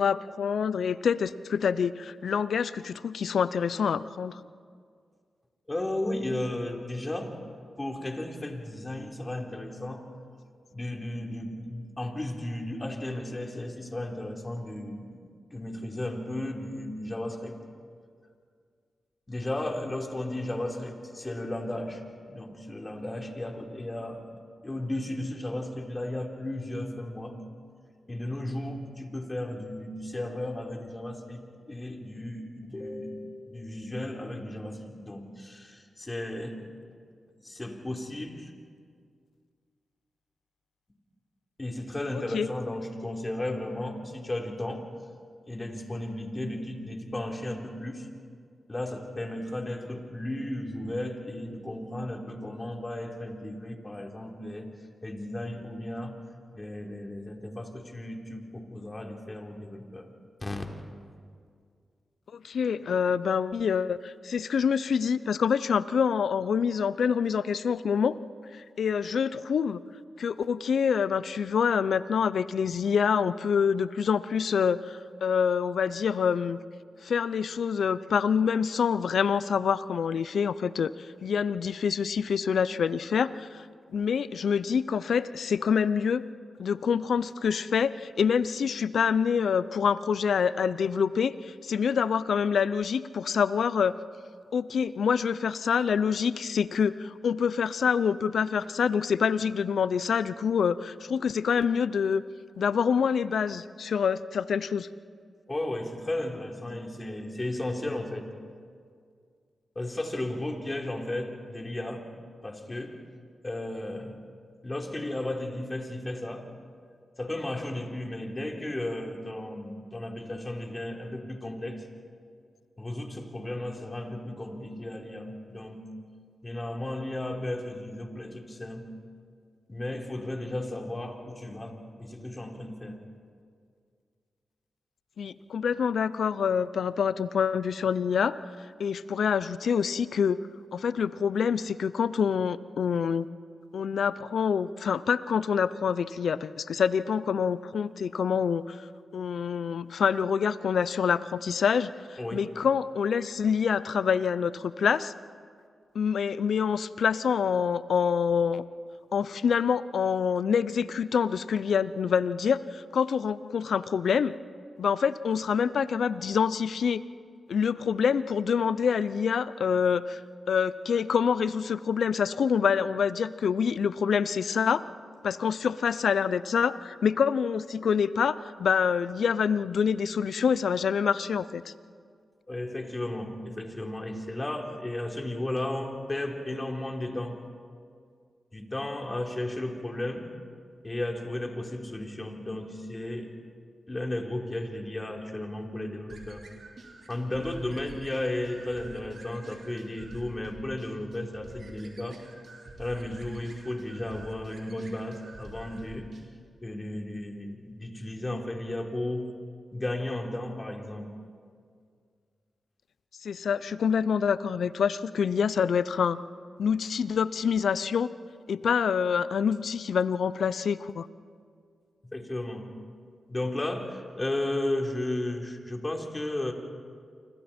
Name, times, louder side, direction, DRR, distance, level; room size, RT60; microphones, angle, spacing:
voice 1, 0.0-4.4 42.3-42.5 62.4-68.1 68.8-69.8 70.2-76.6 77.0-80.9 81.2-83.5 83.9-86.2 86.6-91.3 91.6-93.9 94.5-102.2 102.6-104.9 135.2-138.3 138.8-140.4 140.7-143.3 143.7-148.6 149.1-151.9 152.3-155.1 155.9-158.6 159.1-164.3 164.8-167.0 167.5-170.2 170.5-174.8 175.2-181.6 213.2-216.2 216.6-218.1 218.5-221.1, left 7 dB, 80° left, 16 dB, 0.6 m, -26 dB
voice 2, 5.7-7.3 7.8-10.1 10.7-15.2 15.5-17.6 19.3-22.0 22.3-24.2 24.6-27.4 28.1-36.6 37.4-38.5 41.6-44.8 45.5-48.1 48.7-54.7 55.0-56.2 56.5-60.1 60.4-60.6 105.5-108.3 109.8-112.1 112.4-113.0 113.4-114.2 114.6-116.5 117.2-121.9 122.8-125.9 126.4-128.9 129.7-133.0 152.2-152.5 182.5-187.4 188.5-190.2 190.8-193.3 193.9-196.4 197.1-202.2 202.8-206.1 206.6-209.3 209.7-211.1 222.1-222.7 223.3-226.5, left 1 dB, 30° left, 2 dB, 3.5 m, -34 dB
sound 1, 196.1-206.2, right 2 dB, 65° right, 4.1 m, -48 dB
28.5 x 25.0 x 4.4 m, 2.1 s
cardioid pair, 45°, 0 cm